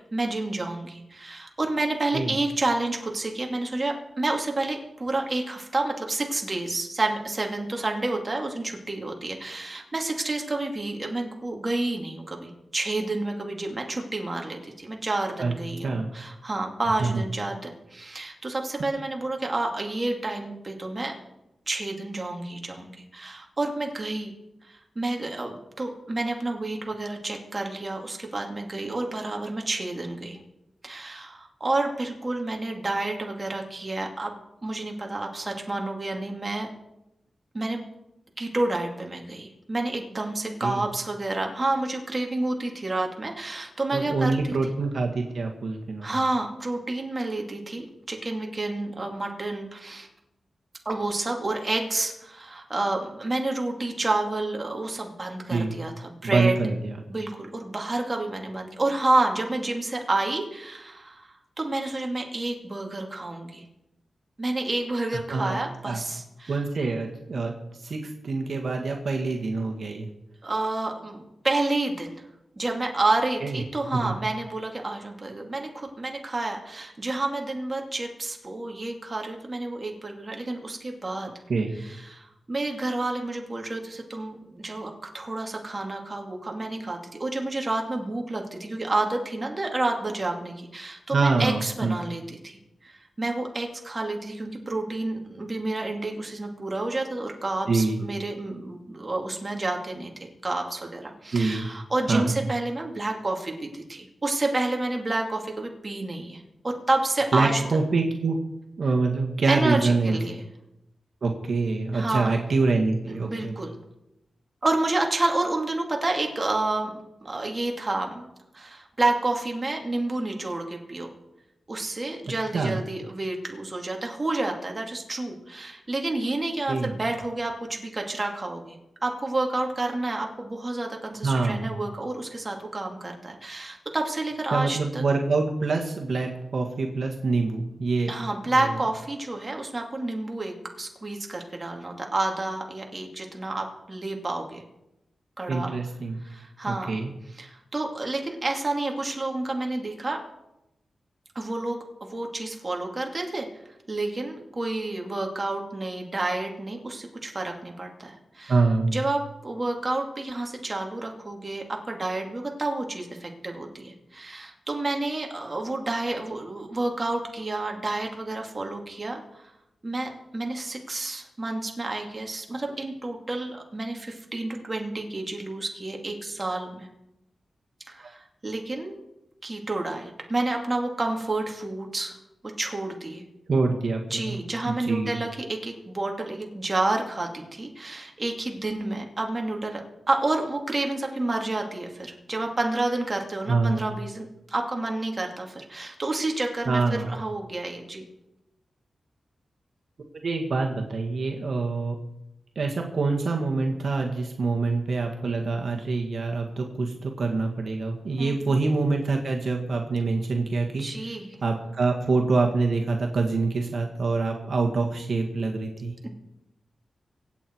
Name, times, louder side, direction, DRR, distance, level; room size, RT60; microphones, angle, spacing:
voice 1, 0.1-21.1 21.7-24.3 24.6-30.4 30.8-34.3 34.6-36.7 37.5-37.8 38.4-44.6 46.0-50.1 50.8-56.6 57.1-63.6 64.4-66.6 70.4-72.1 72.6-81.3 81.8-107.8 109.5-110.4 111.9-112.3 113.1-113.7 114.6-116.9 117.2-118.3 118.5-121.1 121.7-128.8 129.0-135.0 138.1-144.6 145.4-145.7 146.3-146.9 147.3-150.2 151.3-151.8 152.1-153.5 153.9-158.5 158.9-169.4 169.8-176.9 177.9-179.0 179.4-182.2 182.6-183.2 184.1-189.8 190.1-198.0 208.2-208.6 210.7-211.4 216.0-216.1, right 2 dB, 35° right, 1 dB, 2.6 m, -29 dB
voice 2, 43.9-46.2 55.5-55.7 56.2-57.0 65.3-65.6 65.8-66.0 66.5-70.1 73.4-73.6 73.9-74.1 81.5-81.7 91.1-91.9 97.7-98.0 101.3-101.7 102.1-102.3 107.3-108.4 108.8-110.2 111.2-113.5 122.5-122.8 126.7-126.9 131.2-131.8 134.5-138.2 138.5-138.6 145.5-146.2 146.9-147.1 158.5-159.0 183.5-184.3 184.8-185.2 193.5-193.8 196.7-197.1 200.2-202.0 202.6-211.0 211.4-216.1, right 3 dB, 65° right, 1 dB, 1.9 m, -25 dB
24.5 x 8.8 x 4.7 m, 0.89 s
wide cardioid pair, 80°, 0 cm